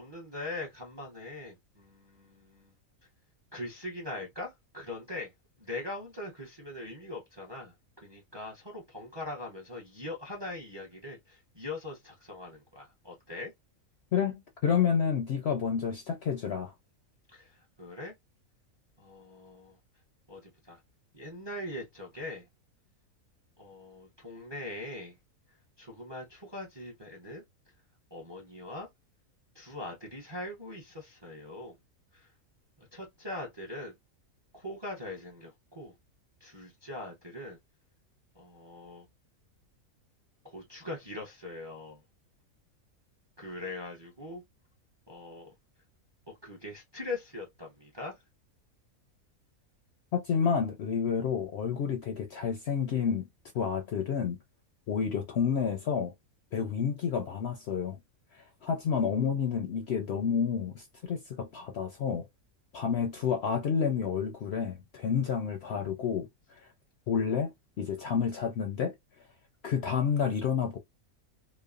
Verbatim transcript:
없는데 간만에 음, 글쓰기나 할까? 그런데 내가 혼자 글 쓰면 의미가 없잖아. 그러니까 서로 번갈아 가면서 이어, 하나의 이야기를 이어서 작성하는 거야. 어때? 그래? 그러면은 네가 먼저 시작해주라. 그래? 어, 어디 보자. 옛날 옛적에 어, 동네에 조그만 초가집에는 어머니와 두 아들이 살고 있었어요. 첫째 아들은 코가 잘생겼고, 둘째 아들은 어, 고추가 길었어요. 그래가지고 어, 어, 그게 스트레스였답니다. 하지만 의외로 얼굴이 되게 잘생긴 두 아들은 오히려 동네에서 매우 인기가 많았어요. 하지만 어머니는 이게 너무 스트레스가 받아서 밤에 두 아들내미 얼굴에 된장을 바르고 몰래 이제 잠을 잤는데 그 다음날 일어나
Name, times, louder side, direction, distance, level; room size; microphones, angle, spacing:
voice 1, 0.0-2.7 3.5-5.3 5.6-13.5 17.3-18.1 19.0-19.8 20.3-20.8 21.1-22.5 23.6-25.2 25.8-27.4 28.1-28.9 29.5-31.8 32.1-32.3 32.8-33.9 34.5-35.9 36.4-37.6 38.3-39.1 40.4-42.0 43.4-44.4 45.1-45.5 46.3-48.2, left 2 dB, 30° right, 0.5 m, -41 dB
voice 2, 14.1-16.7 50.1-53.3 53.5-54.4 54.9-56.1 56.5-58.0 58.3-62.3 62.7-66.7 67.1-67.5 67.8-68.9 69.6-70.8, left 7 dB, 65° left, 0.6 m, -30 dB
3.1 x 2.0 x 2.3 m
omnidirectional pair, 1.5 m